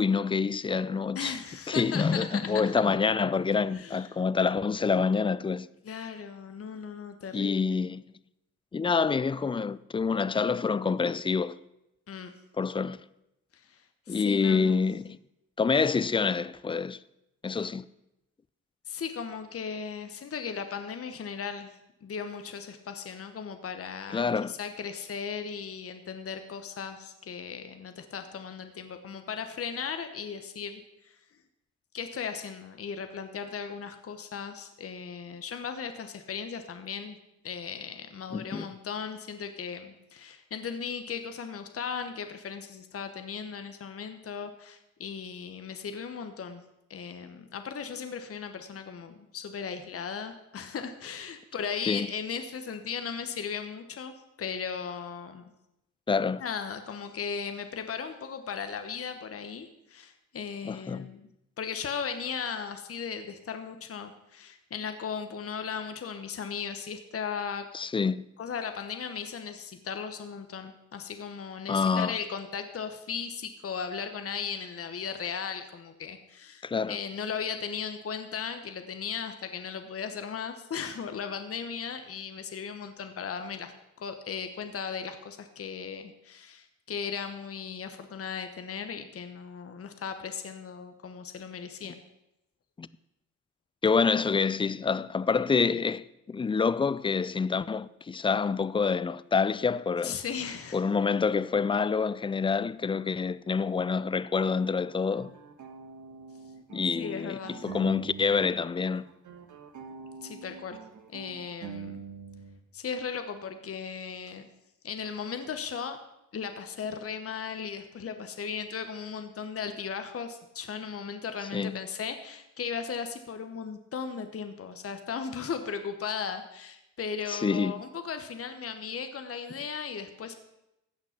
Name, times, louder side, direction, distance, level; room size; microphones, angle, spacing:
voice 1, 0.0-1.4 1.7-5.7 7.3-8.0 8.7-11.6 12.6-13.0 14.1-15.2 15.6-17.0 17.4-17.8 24.1-24.5 38.3-38.7 51.9-52.1 56.1-56.4 60.6-61.1 67.7-68.3 71.7-72.2 76.6-77.0 92.8-92.9 93.8-100.2 100.7-105.3 106.7-109.0 121.5-121.8 127.3-127.7, left 5 dB, 15° left, 0.3 m, -27 dB
voice 2, 1.1-2.7 3.7-4.1 5.8-7.6 12.1-12.3 13.5-14.9 17.5-17.6 18.9-21.7 22.0-31.2 31.9-37.2 37.4-46.6 46.9-55.4 56.4-61.3 61.6-67.7 68.4-83.7 84.0-92.0 100.0-100.8 107.0-107.6 110.2-110.8 111.1-112.0 112.7-114.5 114.8-116.0 116.3-130.3, left 6 dB, 40° left, 1.1 m, -37 dB
sound 1, 104.6-108.5 108.8-112.6, right 5 dB, 55° right, 1.3 m, -45 dB
16.0 x 5.9 x 5.8 m
hypercardioid pair, 50°, 36 cm